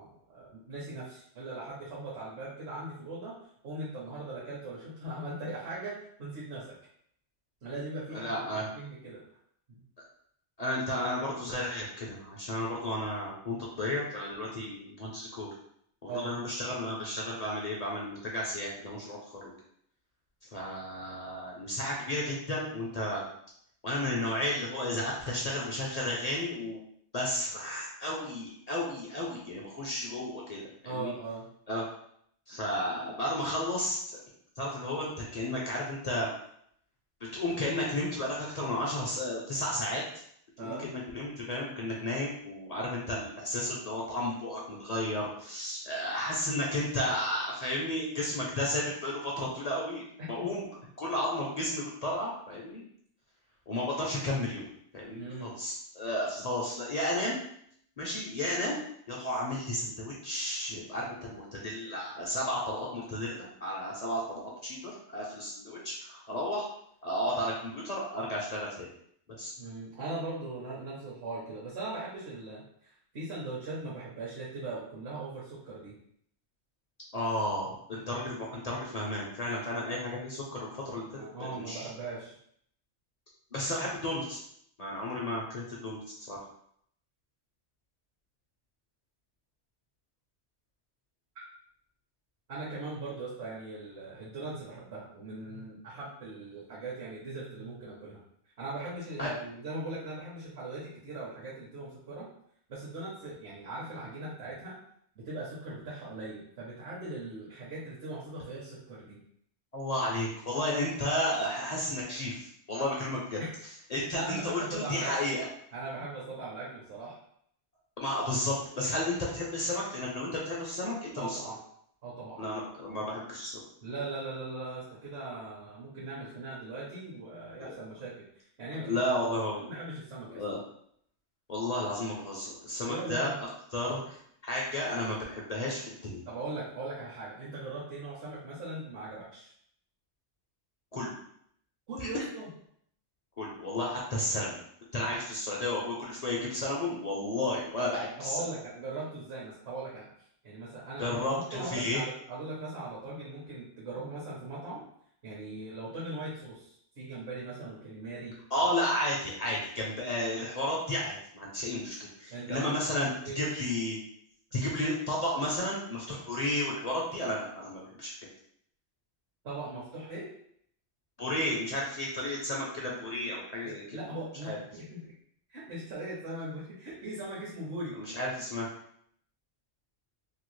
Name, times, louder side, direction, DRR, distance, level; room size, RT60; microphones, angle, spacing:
voice 1, 0.0-3.3 3.6-6.7 7.6-9.2 9.7-9.8 16.1-16.3 30.8-31.5 40.6-40.9 50.2-50.5 55.1-55.5 69.6-76.0 81.2-82.4 92.5-98.2 98.6-102.3 102.7-104.7 105.2-109.2 113.4-113.5 114.1-115.1 115.7-117.2 121.2-121.6 122.0-122.4 123.8-129.0 129.6-130.4 132.8-133.4 136.3-139.5 141.9-142.5 148.2-150.1 150.4-154.8 155.2-158.3 162.3-162.9 163.2-163.4 169.4-170.3 173.6-175.1 175.5-177.9, right 2 dB, 65° right, -6 dB, 1.0 m, -40 dB
voice 2, 8.1-8.7 10.6-15.5 16.0-19.6 20.5-23.3 23.8-26.8 27.1-31.1 31.7-31.9 32.5-34.0 34.6-36.3 37.3-40.0 40.6-50.7 51.0-52.8 53.7-54.7 54.9-57.4 58.0-58.8 59.1-66.7 67.0-68.9 69.4-69.5 77.1-81.2 81.6-81.9 83.5-84.4 84.8-86.0 86.3-86.4 99.2-99.3 109.7-113.4 113.9-115.5 118.0-121.5 122.4-123.6 127.6-127.7 128.8-129.6 130.3-130.6 131.5-133.3 133.7-136.2 140.9-141.1 142.0-142.2 143.4-144.6 144.9-148.4 151.0-152.0 158.5-164.0 164.5-168.2 171.2-174.0 174.4-174.6 177.9-178.7, left 1 dB, 45° left, -3 dB, 0.5 m, -33 dB
2.8 x 2.3 x 3.0 m, 0.66 s
omnidirectional pair, 1.2 m